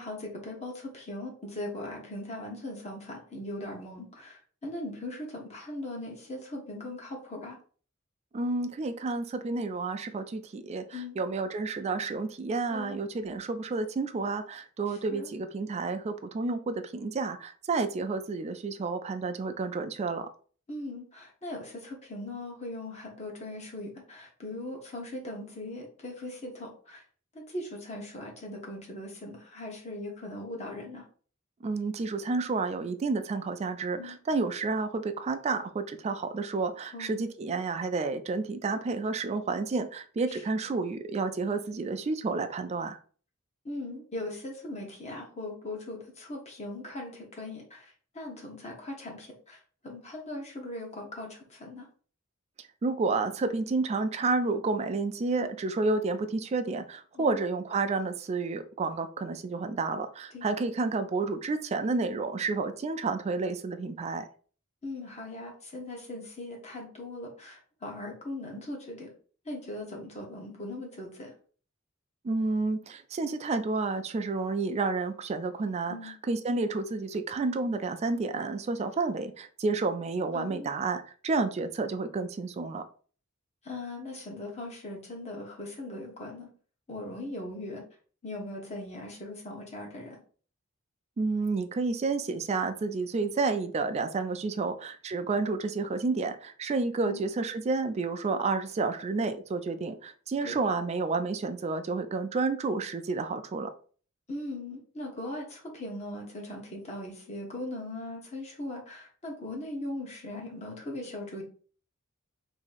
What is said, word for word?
好几个背包测评，结果啊评价完全相反，有点儿懵。哎，那你平时怎么判断哪些测评更靠谱吧？嗯，可以看测评内容啊，是否具体，嗯，有没有真实的使用体验啊，优哦，缺点说不说得清楚啊，多对比几是，个平台和普通用户的评价，再结合自己的需求，判断就会更准确了。嗯，那有些测评呢会用很多专业术语，比如防水等级、背负系统。那技术参数啊，真的更值得信吗？还是也可能误导人呢？嗯，技术参数啊有一定的参考价值，嗯，但有时啊会被夸大或只挑好的说，实哦，际体验呀还得整体搭配和使用环境，别只看是，术语，要结合自己的需求来判断。嗯，有些自媒体啊或博主的测评看着挺专业，但总在夸产品，怎么判断是不是有广告成分呢？如果啊测评经常插入购买链接，只说优点不提缺点，或者嗯，用夸张的词语，广告可能性就很大了。还可以看看博主之前的内容是否经常推类似的品牌。嗯，好呀，现在信息也太多了，反而更难做决定。那你觉得怎么做能不那么纠结？嗯，信息太多啊，确实容易让人选择困难。嗯，可以先列出自己最看重的两三点，缩小范围，接受没有完美答哦，案，这样决策就会更轻松了。嗯，那选择方式真的和性格有关呢？我容易犹豫，你有没有建议啊？适合像我这样的人？嗯，你可以先写下自己最在意的两三个需求，只关注这些核心点，设一个决策时间，比如说二十四小时内做决定。接受对，啊，没有完美选择，就会更专注实际的好处了。嗯，那国外测评呢，经常提到一些功能啊、参数啊，那国内用时啊，有没有特别需要注意？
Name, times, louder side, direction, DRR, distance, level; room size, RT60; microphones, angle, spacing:
voice 1, 0.0-7.6 10.9-11.2 12.7-13.0 14.9-15.3 20.7-27.0 27.3-31.0 33.9-34.2 36.9-37.2 40.3-40.4 43.6-51.8 57.1-57.4 60.3-60.5 64.8-69.1 69.4-71.3 75.9-76.1 80.3-80.7 83.6-86.5 86.9-87.8 88.2-90.2 94.6-94.7 97.0-97.2 100.4-100.6 104.3-111.4, left 1 dB, 35° left, 0 dB, 1.1 m, -39 dB
voice 2, 8.3-20.3 31.6-43.0 52.8-64.3 72.2-82.8 91.2-103.7, right 3 dB, 30° right, 8 dB, 0.3 m, -30 dB
2.9 x 2.7 x 3.9 m, 0.42 s
head